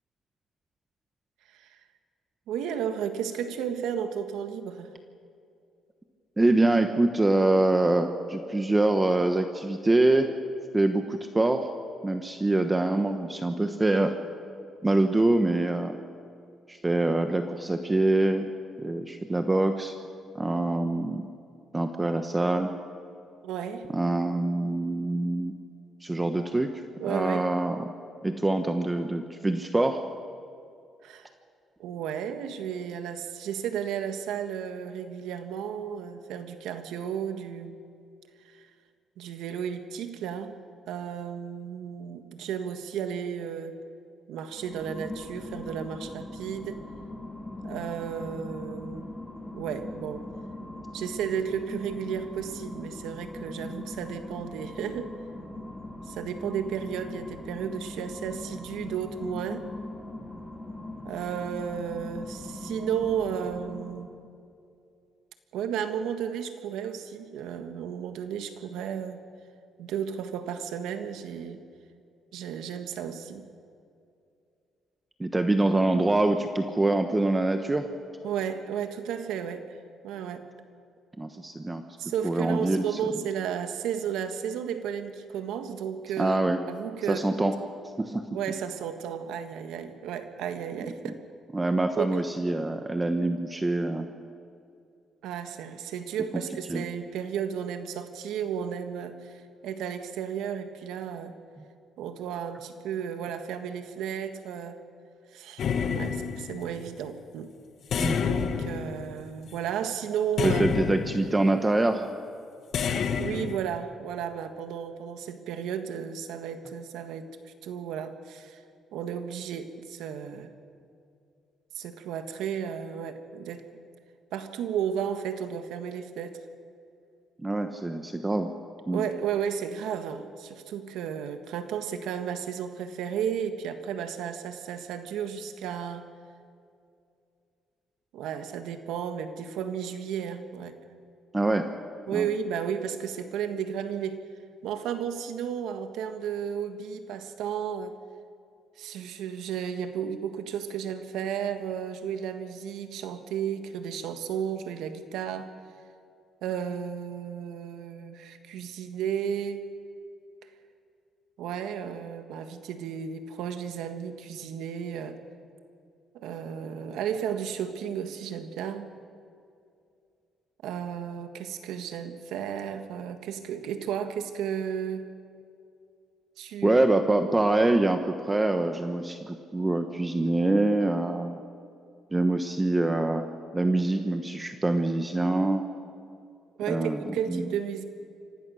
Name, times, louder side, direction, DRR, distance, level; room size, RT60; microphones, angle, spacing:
voice 1, 1.5-1.8 2.5-4.9 23.4-23.9 27.0-27.5 31.0-31.3 31.8-37.8 38.4-38.7 39.2-40.6 40.9-43.8 44.3-46.8 47.6-49.1 49.4-50.3 50.9-55.1 56.1-59.7 61.0-64.2 65.5-69.2 69.8-71.6 72.3-73.4 78.2-79.7 80.0-80.5 82.0-86.4 86.7-87.3 88.3-91.2 92.0-92.2 95.2-101.4 102.0-104.8 105.3-107.5 108.3-110.6 113.2-118.6 118.9-120.5 121.7-123.6 124.3-126.4 128.9-136.1 138.1-140.8 142.1-144.2 144.6-147.9 148.8-155.5 156.4-159.7 161.4-165.2 166.1-168.9 170.6-175.1 176.4-176.8 186.6-187.8, right 8 dB, 90° right, 8 dB, 1.5 m, -33 dB
voice 2, 6.4-10.3 10.7-11.7 12.0-14.2 14.8-16.0 16.7-18.5 18.8-20.0 20.3-21.2 21.7-22.7 23.9-25.6 26.0-27.8 28.2-30.1 75.2-77.9 81.2-81.8 82.2-82.8 86.2-86.6 87.1-87.6 88.0-88.2 90.8-91.1 91.5-94.1 96.7-96.8 107.9-108.2 110.4-112.0 127.4-128.5 128.9-129.0 141.3-141.7 142.1-142.3 176.6-181.4 182.1-183.3 183.5-185.6 186.7-187.4, right 2 dB, 20° right, 6 dB, 1.2 m, -25 dB
sound 1, 44.5-64.2, left 2 dB, 10° left, 2.9 m, -40 dB
sound 2, 105.6-106.9 107.9-109.6 110.4-111.5 112.7-113.6, left 6 dB, 65° left, 1.3 m, -29 dB
25.0 x 17.0 x 6.4 m, 2.4 s
cardioid pair, 90°, 0 cm